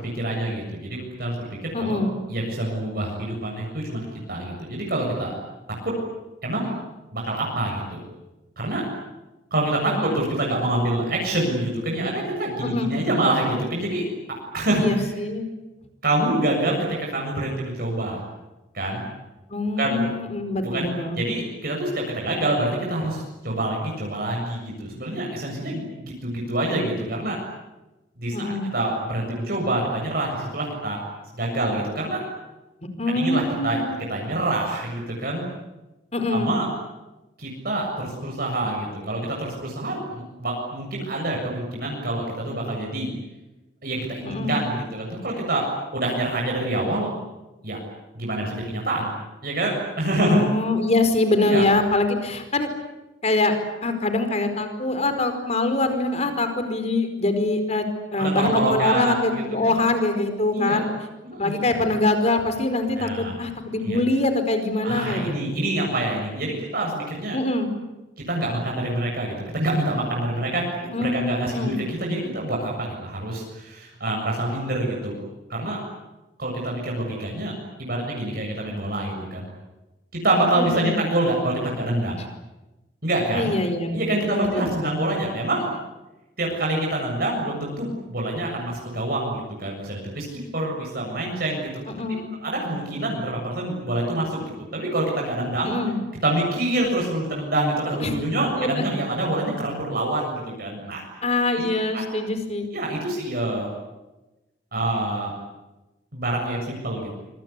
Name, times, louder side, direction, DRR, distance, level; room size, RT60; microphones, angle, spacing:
voice 1, 0.1-2.0 2.3-5.3 5.8-5.9 6.4-6.7 7.1-8.0 8.6-8.8 9.5-15.1 16.0-18.2 18.7-19.0 19.8-20.1 20.6-27.4 28.2-31.0 31.3-32.2 33.1-33.8 34.1-35.4 36.3-36.7 37.4-43.1 43.8-47.1 47.6-47.8 48.1-49.1 49.4-50.4 51.4-51.7 58.2-59.8 60.5-60.8 61.2-61.8 63.0-63.3 63.8-64.0 64.8-67.4 68.3-75.2 75.5-75.8 76.4-77.5 77.8-79.4 80.2-82.2 83.0-83.5 83.9-85.7 86.4-91.7 92.4-95.7 96.2-101.0 101.5-101.6 101.9-102.1 102.7-103.7 104.7-105.3 106.1-107.1, right 1 dB, 55° right, -1 dB, 7.3 m, -26 dB
voice 2, 1.7-2.1 9.8-10.1 12.6-12.9 14.7-15.5 19.5-21.2 28.3-28.7 33.0-33.9 36.1-36.6 44.2-44.5 50.2-52.7 53.2-53.6 53.8-57.9 58.1-60.8 61.3-65.6 67.3-67.7 70.9-71.8 80.6-81.0 83.3-84.0 84.3-85.1 91.9-92.3 95.6-96.0 98.0-98.1 98.6-98.7 101.2-102.7, left 2 dB, 35° left, 8 dB, 4.8 m, -24 dB
26.0 x 25.0 x 8.5 m, 1.0 s
head